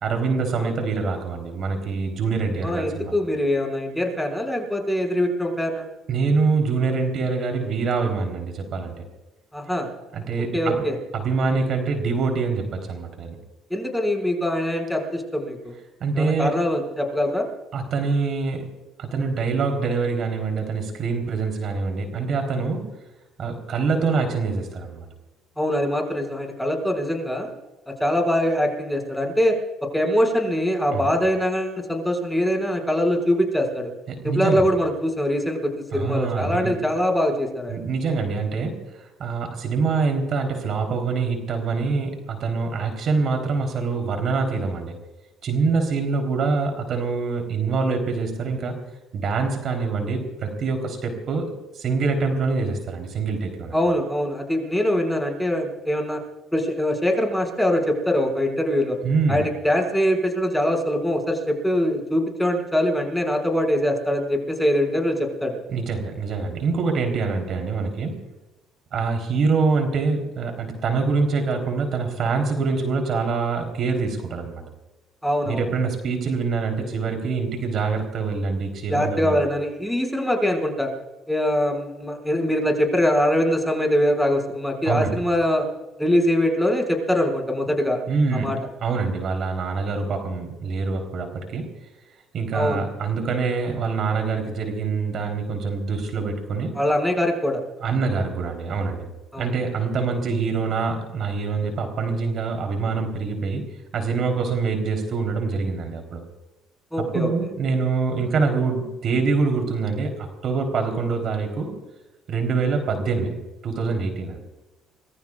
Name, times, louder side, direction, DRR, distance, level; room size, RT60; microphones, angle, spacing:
voice 1, 0.0-3.1 6.1-9.0 10.1-10.8 11.1-13.4 16.0-16.5 17.7-18.7 19.0-22.9 23.4-25.0 30.9-31.0 34.1-34.7 35.9-36.8 37.7-45.0 45.4-48.8 49.1-51.5 51.7-53.7 59.0-59.5 65.7-68.2 68.9-74.6 75.4-79.4 84.9-85.2 88.1-88.6 88.8-91.7 92.3-96.8 97.8-99.1 99.4-103.6 103.9-106.2 107.0-111.7 112.3-113.4 113.6-114.4, right 4 dB, 55° right, 4 dB, 3.6 m, -25 dB
voice 2, 2.6-5.9 9.5-9.9 10.5-11.0 13.7-15.7 16.1-17.5 25.6-27.5 27.9-29.6 29.9-33.9 34.2-37.8 53.7-56.2 56.5-59.0 59.3-65.6 75.2-75.6 78.9-80.9 81.3-85.6 86.0-88.0 88.3-88.6 92.5-92.8 96.7-97.6 99.3-99.5 106.9-107.3, left 1 dB, 5° left, 2 dB, 5.5 m, -23 dB
26.5 x 21.5 x 2.4 m, 1.1 s
supercardioid pair, 85°, 0 cm